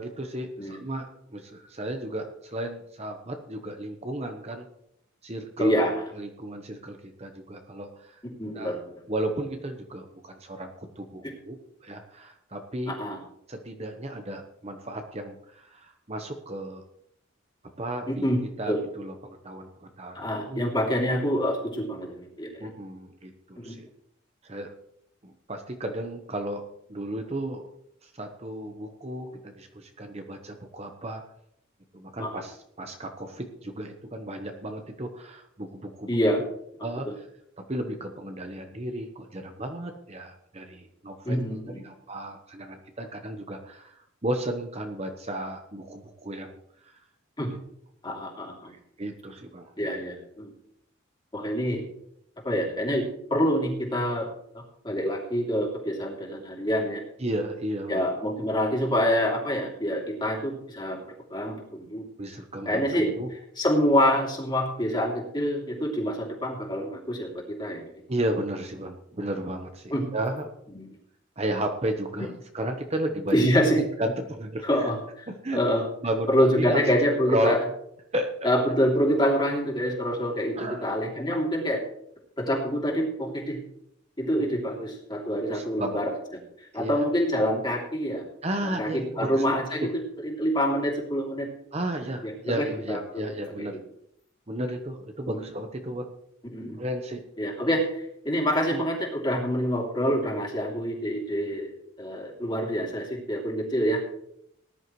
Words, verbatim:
Itu sih, sama mis saya juga selain sahabat juga lingkungan kan, circle, Iya. lingkungan circle kita juga kalau Mhm, nah, betul. walaupun kita juga bukan seorang kutu buku ya, tapi Heeh. setidaknya ada manfaat yang masuk ke apa, diri Mhm, kita betul. gitu loh, pengetahuan-pengetahuan Heeh, baru. yang bagiannya aku, eee, setuju banget ini, iya iya. Mhm, gitu Mhm. sih. Saya pasti kadang kalau dulu itu satu buku kita diskusikan dia baca buku apa, gitu. Bahkan pas Heeh. pasca Covid juga itu kan banyak banget itu buku-buku Iya, baru heeh, heeh, betul. tapi lebih ke pengendalian diri, kok jarang banget ya dari novel, dari Mhm. apa, sedangkan kita kadang juga bosen kan baca buku-buku yang kayak gitu. Heeh heeh heeh. Gitu sih, Bang. Iya iya, mhm. Wah ini, apa ya, kayaknya perlu nih kita, eee, balik lagi ke kebiasaan-kebiasaan harian ya. Iya iya, Ya Bang. mau gimana lagi supaya, apa ya, biar kita itu bisa berkembang, bertumbuh. Bisa kembang Kayaknya sih tumbuh. semua semua kebiasaan kecil itu di masa depan bakalan bagus ya buat kita ya. Iya bener sih, Bang, bener banget sih. Ya, Mhm. Mhm. kayak H P juga sekarang kita lagi banyak Iya sih, kan heeh, heeh. bangun Perlu pagi juga nih langsung kayaknya perlu kita scroll. eee, betul, perlu kita kurangin tuh kayak scroll-scroll kayak gitu, kita alihkannya mungkin kayak baca buku tadi oke deh, itu ide bagus, satu hari Bagus satu banget. lembar aja. Atau Iya. mungkin jalan kaki ya, jalan Ah, kaki iya depan iya rumah aja setuju. gitu li lima menit, sepuluh menit, Ah, iya ya iya bolehlah iya kita iya iya iya, coba kayak bener. gitu. Bener itu, itu bagus Mhm. banget itu, Bang. Mhm. Keren sih. Iya, oke, ini makasih banget ya udah nemenin ngobrol, udah ngasih aku ide-ide, eee, luar biasa sih biarpun kecil ya.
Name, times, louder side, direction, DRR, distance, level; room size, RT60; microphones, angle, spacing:
voice 1, 0.0-4.7 5.2-5.9 6.2-8.2 8.5-8.7 9.1-11.6 11.8-13.0 13.5-16.8 17.8-18.3 18.6-20.8 22.6-23.9 24.4-24.7 25.2-27.7 28.0-31.2 31.9-36.1 36.8-37.3 37.7-46.5 48.7-49.7 57.2-58.0 62.2-63.3 68.1-70.5 71.4-73.4 73.7-74.9 75.4-75.6 76.0-77.0 77.3-77.6 78.1-78.5 80.6-80.9 81.3-81.4 84.4-84.5 84.8-84.9 85.5-86.1 86.7-87.0 88.4-89.6 91.7-93.8 94.5-96.1 96.8-97.2 98.7-98.8, right 1 dB, 30° right, 5 dB, 1.0 m, -34 dB
voice 2, 5.6-5.9 8.4-9.0 12.9-13.2 18.1-18.4 18.7-18.8 20.1-22.7 23.6-23.8 32.2-32.4 36.1-36.4 37.1-37.2 41.2-41.9 47.4-47.5 48.0-48.7 49.8-50.5 51.3-51.8 52.4-54.3 54.8-57.0 57.9-61.0 61.3-62.0 62.6-63.1 63.6-67.8 69.9-70.1 70.7-70.9 73.3-73.8 74.6-75.0 75.5-75.9 76.3-77.6 78.4-81.8 82.4-83.6 84.2-86.2 86.7-88.2 88.6-91.5 92.2-93.2 93.6-93.7 95.3-95.4 96.4-96.8 97.4-101.7 102.0-104.0, equal, 20° left, -1 dB, 2.9 m, -26 dB
18.5 x 11.0 x 3.1 m, 0.73 s
head